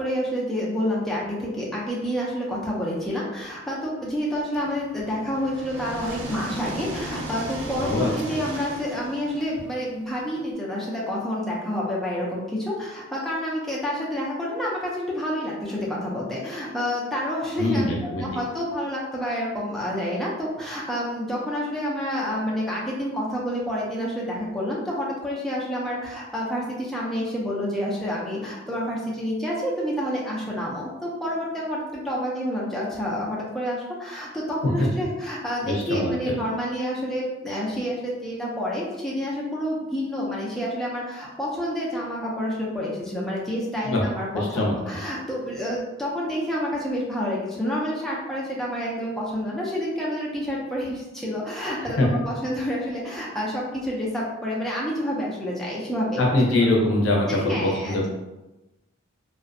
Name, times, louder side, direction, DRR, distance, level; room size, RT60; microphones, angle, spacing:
voice 1, 0.0-56.2 57.3-58.1, equal, ahead, -6 dB, 0.4 m, -28 dB
sound 1, 4.5-10.4, right 1 dB, 75° right, 0.5 m, -36 dB
voice 2, 7.8-8.4 17.6-18.2 34.6-34.9 35.6-36.4 43.8-44.0 44.3-44.7 51.8-52.1 56.2-58.1, left 1 dB, 70° left, -1 dB, 0.6 m, -23 dB
2.5 x 2.0 x 2.5 m, 1.0 s
head